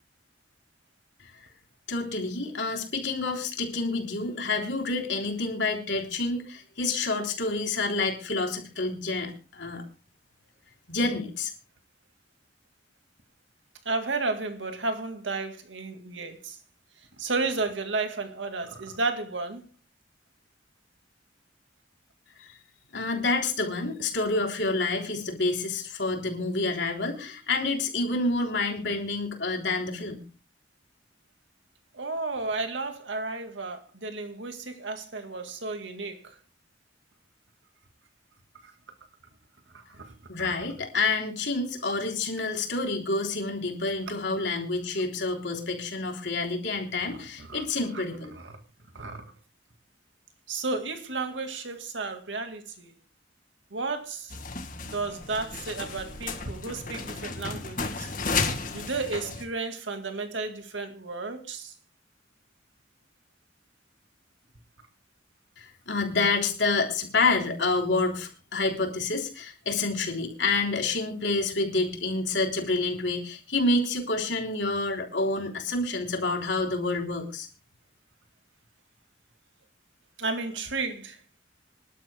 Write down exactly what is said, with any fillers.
Totally. Uh, speaking of sticking with you, have you read anything by Ted Ching? His short stories are like philosophical ja- uh, journeys. I've heard of him but haven't dived in yet. Stories of Your Life and Others. Is that the one? Uh, that's the one. Story of Your Life is the basis for the movie Arrival, and it's even more mind bending uh, than the film. Oh, I loved Arrival. The linguistic aspect was so unique. Right, and Ching's original story goes even deeper into how language shapes our perception of reality and time. It's incredible. So, if language shapes our reality, what does that say about people who speak different languages? Do they experience fundamentally different worlds? Uh, that's the spare uh, word hypothesis, essentially, and Xing plays with it in such a brilliant way. He makes you question your own assumptions about how the world works. I'm intrigued.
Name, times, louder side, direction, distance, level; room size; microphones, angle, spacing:
voice 1, 1.9-9.8 10.9-11.5 22.4-22.5 22.9-30.3 40.3-48.3 65.6-77.5, left 3 dB, 70° left, 3.5 m, -28 dB
voice 2, 13.9-16.6 17.2-19.6 31.9-36.3 38.6-38.7 39.7-40.1 47.4-47.6 47.9-48.0 48.3-48.5 48.9-49.2 50.5-52.9 53.7-54.3 54.8-58.1 58.7-61.7 80.2-81.2, right 3 dB, 80° right, 2.1 m, -33 dB
sound 1, 54.3-59.4, left 4 dB, 45° left, 1.9 m, -33 dB
26.0 x 12.0 x 2.2 m
head